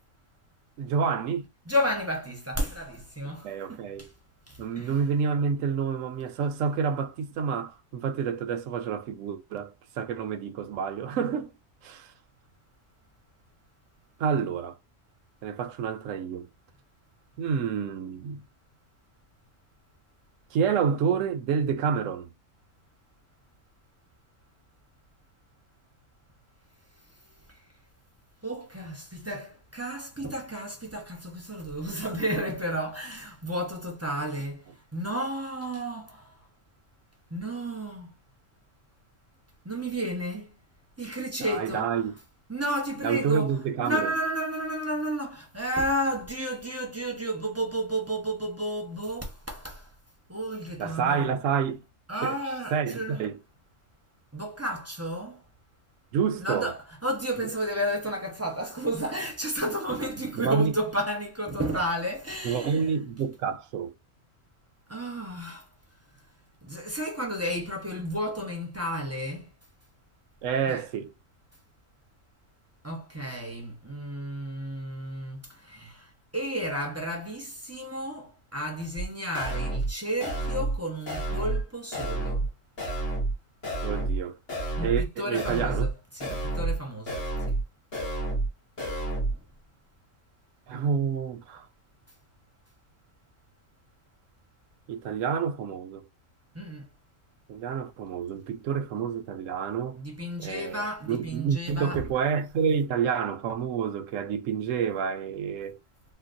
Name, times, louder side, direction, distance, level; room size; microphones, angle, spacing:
voice 1, 0.8-1.5 3.4-4.1 4.6-11.5 11.8-12.1 14.2-14.8 15.4-16.5 17.4-18.4 20.5-22.3 41.4-42.1 43.0-44.1 50.8-51.8 52.2-52.4 52.7-53.4 56.1-56.7 60.4-60.7 62.4-63.9 70.4-71.1 83.8-84.4 84.8-85.9 90.7-91.7 94.9-96.1 97.5-100.0 100.4-105.8, right 6 dB, 70° right, 0.9 m, -28 dB
voice 2, 1.7-3.9 4.8-4.9 28.4-34.6 34.9-36.3 37.3-38.1 39.6-40.5 41.0-41.9 42.5-43.6 43.8-49.8 50.3-51.3 52.1-53.3 54.3-55.4 56.4-62.8 64.9-65.6 66.6-69.5 70.7-70.9 72.8-76.0 76.3-82.5 84.8-87.2 96.5-96.9 99.9-102.0, equal, 15° right, 0.6 m, -32 dB
sound 1, 79.0-79.1 79.3-79.9 80.2-80.8 81.1-81.6 81.9-82.5 82.8-83.3 83.6-84.2 84.5-85.1 85.3-85.9 86.2-86.8 87.1-87.6 87.9-88.5 88.8-89.3, right 2 dB, 45° left, 1.8 m, -29 dB
3.8 x 2.2 x 2.5 m
omnidirectional pair, 1.4 m